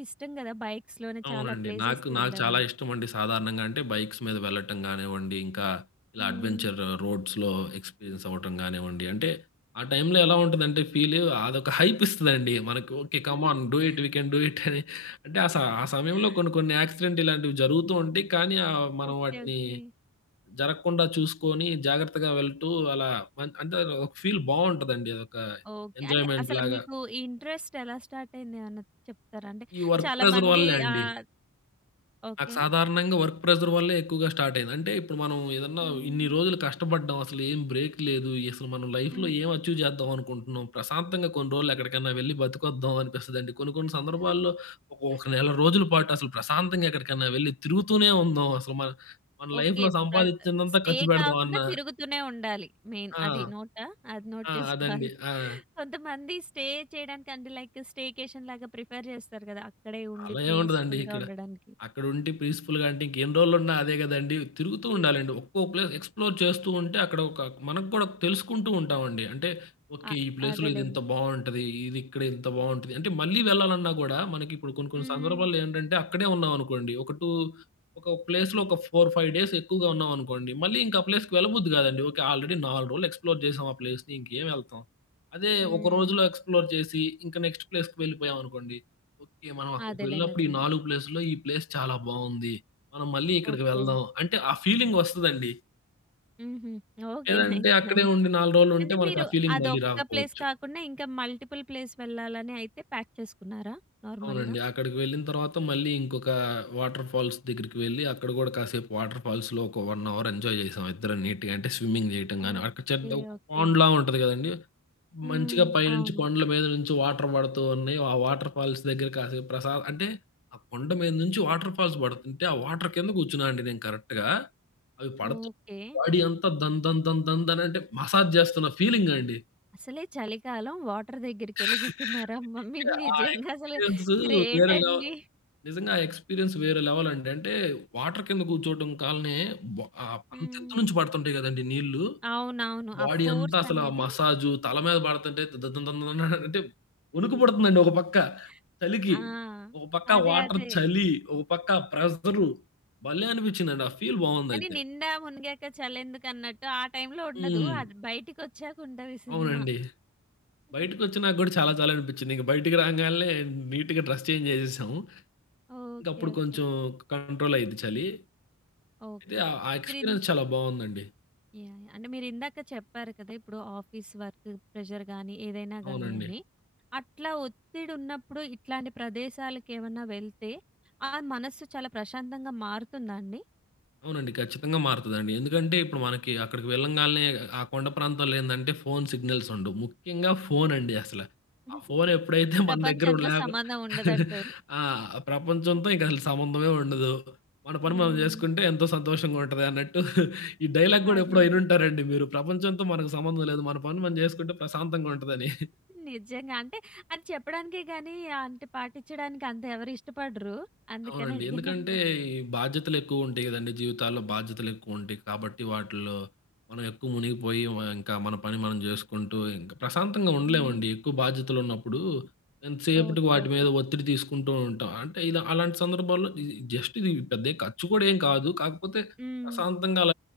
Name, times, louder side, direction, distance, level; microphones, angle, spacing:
voice 1, 0.0-2.6 6.2-6.7 13.2-14.0 16.1-16.3 19.0-19.9 25.6-26.2 26.5-28.8 29.3-31.2 32.2-32.7 35.8-36.4 39.1-39.3 49.5-50.3 50.9-61.6 64.9-65.1 70.0-71.0 75.0-75.5 85.6-86.1 89.8-90.6 93.4-94.0 96.4-98.1 98.8-104.6 112.4-112.6 113.0-113.7 115.2-116.3 125.2-126.0 129.8-135.2 140.3-140.8 142.2-144.1 147.1-147.4 149.1-149.8 150.1-150.8 154.5-159.7 165.7-166.4 169.0-169.5 169.9-170.2 171.5-176.4 176.9-180.6 181.0-183.4 191.7-191.8 192.7-194.5 197.9-198.5 201.0-201.5 205.9-212.0 220.5-220.8 222.9-223.5 229.2-229.6, right 1 dB, 5° right, 1.2 m, -37 dB
voice 2, 1.2-5.8 6.1-9.4 9.7-19.8 20.5-25.6 26.0-26.9 29.7-31.1 32.4-49.1 49.4-51.7 53.1-53.5 54.4-55.6 60.2-61.3 61.8-77.6 78.0-84.8 85.3-88.8 89.4-92.6 92.9-95.6 97.3-100.2 104.2-114.6 115.1-120.2 120.7-124.5 125.0-125.4 125.9-129.4 131.6-132.3 132.8-133.4 133.8-135.0 135.6-142.2 143.0-146.7 147.1-148.5 148.8-149.3 149.7-152.6 153.0-154.8 157.4-157.8 159.3-159.9 160.7-165.2 166.0-168.2 169.3-171.1 175.8-176.3 184.0-191.3 191.7-193.5 193.9-197.3 197.6-205.7 211.1-216.3 216.7-222.3 222.6-229.1 229.4-230.1, left 4 dB, 65° left, 0.8 m, -27 dB
head